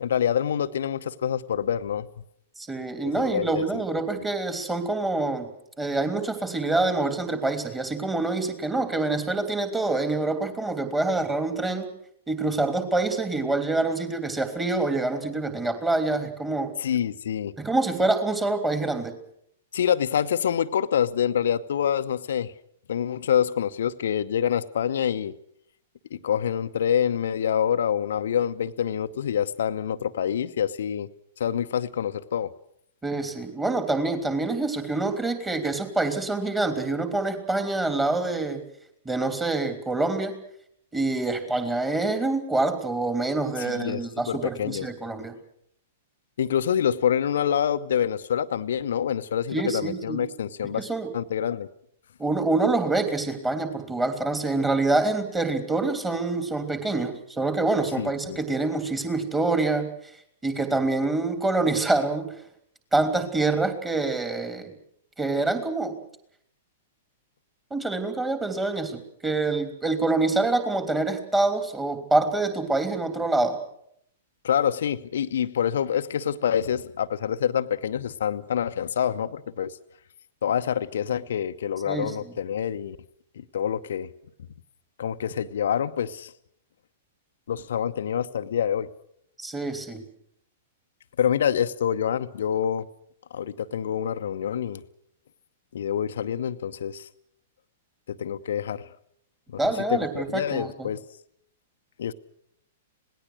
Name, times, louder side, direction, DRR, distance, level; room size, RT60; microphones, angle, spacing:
voice 1, 0.0-2.1 3.0-3.8 16.8-17.5 19.7-22.5 22.9-25.3 26.1-31.1 31.4-32.5 43.7-44.9 46.4-50.8 51.1-51.7 58.0-58.4 74.4-79.8 80.4-83.0 83.5-84.1 85.0-86.3 87.5-88.9 91.2-92.9 93.3-94.8 95.7-97.1 98.1-98.8 99.5-101.0 102.0-102.1, left 9 dB, 60° left, 10 dB, 0.9 m, -26 dB
voice 2, 2.6-5.5 5.8-11.9 12.3-16.7 17.6-19.2 33.0-38.6 39.0-40.3 40.9-45.3 49.5-50.2 50.7-51.1 52.2-59.9 60.4-62.3 62.9-64.7 65.2-66.0 67.7-73.6 81.9-82.1 89.4-90.0 99.6-100.9, right 2 dB, 10° right, 7 dB, 3.2 m, -26 dB
26.5 x 19.0 x 6.4 m, 0.70 s
figure-of-eight pair, 105°, 0 cm